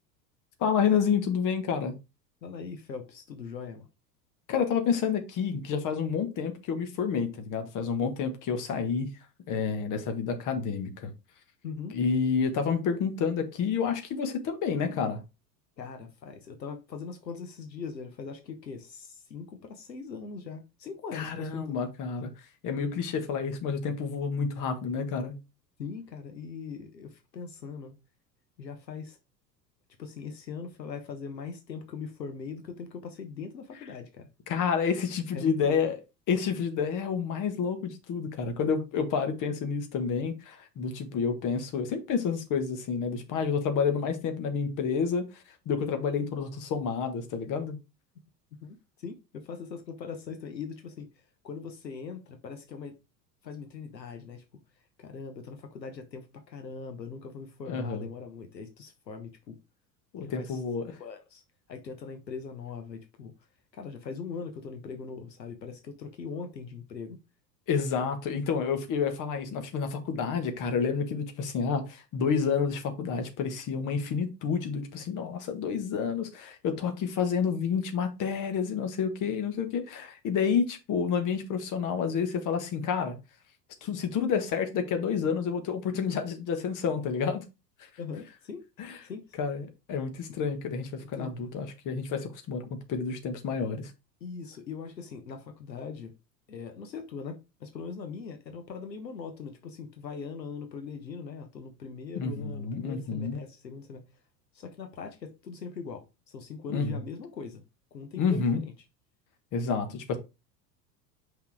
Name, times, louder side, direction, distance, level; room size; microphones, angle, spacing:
voice 1, 0.6-2.0 4.5-9.1 9.5-11.1 11.9-15.2 21.1-22.3 22.6-25.4 34.5-36.0 36.3-47.8 57.7-58.1 60.1-61.0 67.7-83.2 83.8-87.4 88.8-89.0 89.4-93.9 102.2-103.4 106.7-107.0 108.2-108.6 109.5-110.2, left 6 dB, 40° left, 1.7 m, -29 dB
voice 2, 2.4-3.9 11.6-12.0 15.8-21.8 25.8-27.9 28.6-29.2 30.0-34.3 35.3-35.8 48.6-51.1 51.4-53.0 53.4-54.4 55.0-59.6 60.2-60.6 61.0-61.4 61.7-63.3 63.7-67.2 88.0-88.6 89.0-89.3 91.0-91.4 94.2-96.2 96.5-104.0 104.5-107.6 107.9-108.7, left 5 dB, 80° left, 1.2 m, -41 dB
5.6 x 4.2 x 4.9 m
figure-of-eight pair, 80°, 50 cm